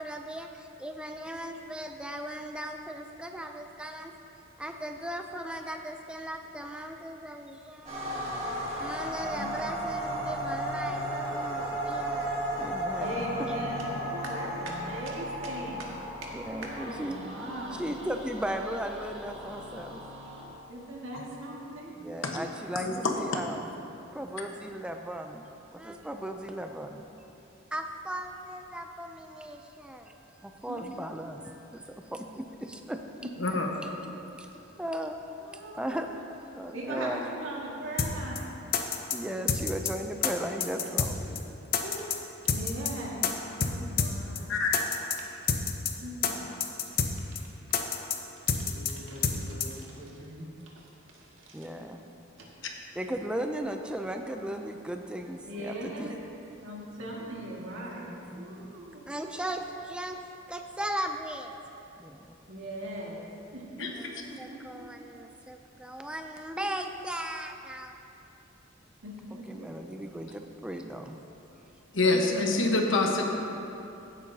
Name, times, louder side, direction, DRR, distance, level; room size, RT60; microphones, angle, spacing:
voice 1, 0.0-4.1 4.6-8.1 8.8-13.2 16.3-17.2 17.8-20.0 22.0-23.6 24.1-27.1 27.7-33.3 34.4-34.5 34.8-35.2 35.7-36.1 36.5-37.3 39.1-41.2 51.5-52.0 52.9-56.1 58.1-60.2 60.5-61.5 62.0-62.3 64.0-67.9 69.5-71.2, right 1 dB, 5° right, 4 dB, 0.4 m, -37 dB
sound 1, 7.9-20.4, equal, 35° right, 2.2 m, -35 dB
voice 2, 8.0-8.5 9.2-9.8 13.0-15.9 16.2-16.3 16.6-17.9 20.7-22.0 30.7-30.8 33.2-33.6 34.0-34.1 35.4-36.0 36.7-38.6 40.8-40.9 41.8-42.3 42.5-43.3 43.6-44.6 46.0-46.5 46.9-47.0 48.5-51.7 52.4-52.5 55.5-56.2 56.6-59.0 62.5-63.2 63.5-64.9 66.6-66.7 69.0-69.7 72.1-72.4, right 1 dB, 85° right, -3 dB, 1.9 m, -40 dB
voice 3, 33.4-33.7 44.5-44.8 63.8-63.9 71.9-73.2, left 3 dB, 70° left, 1 dB, 1.1 m, -26 dB
sound 2, 38.0-38.1 38.4-38.5 38.7-39.2 39.5-39.9 40.2-40.3 40.6-41.1 41.4-41.5 41.7-42.2 42.5-42.9 43.2-43.3 43.6-43.7 44.0-44.1 44.4-44.5 44.7-45.2 45.5-45.9 46.2-46.3 46.6-47.1 47.4-47.5 47.7-48.2 48.5-48.9 49.2-49.4 49.6-49.7, left 6 dB, 50° left, 0.7 m, -27 dB
15.5 x 8.4 x 2.7 m, 2.9 s
head